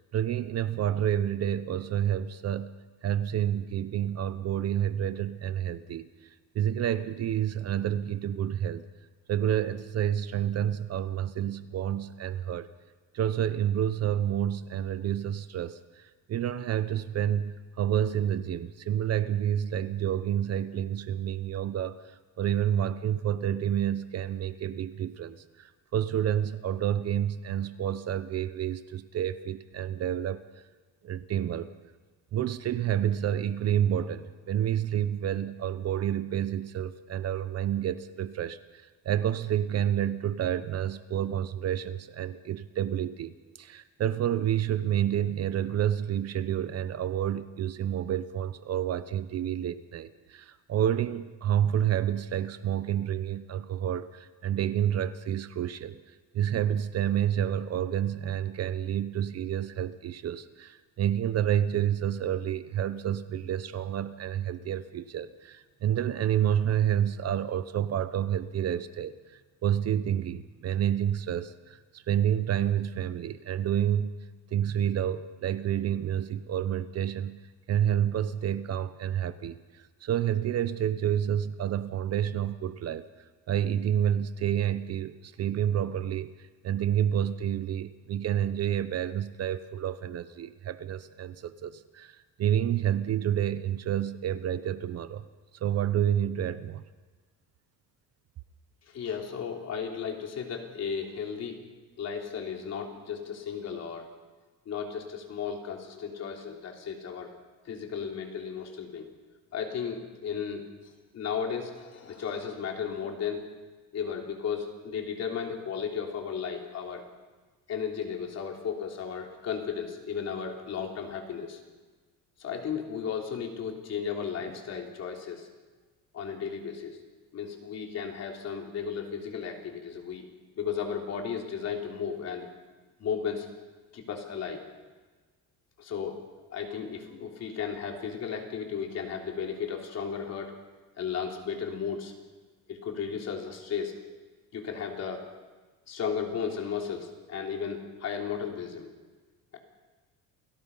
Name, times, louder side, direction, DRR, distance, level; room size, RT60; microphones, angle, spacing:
voice 1, 0.1-2.7 3.0-6.1 6.5-8.9 9.3-12.7 13.1-30.4 31.0-31.7 32.3-74.1 74.5-77.4 77.7-83.1 83.5-95.2 95.5-96.8, right 10 dB, 50° right, 13 dB, 0.9 m, -29 dB
voice 2, 98.9-101.6 102.0-104.1 104.7-107.3 107.7-109.1 109.5-110.6 111.1-113.4 113.9-117.0 117.7-121.6 122.4-125.5 126.1-127.0 127.3-130.3 130.6-132.5 133.0-133.5 133.9-134.6 135.8-136.2 136.5-140.5 141.0-142.1 142.7-143.9 144.5-145.2 145.9-148.9, left 7 dB, 50° left, 2 dB, 3.5 m, -34 dB
28.5 x 18.0 x 5.5 m, 1.3 s
cardioid pair, 150°, 34 cm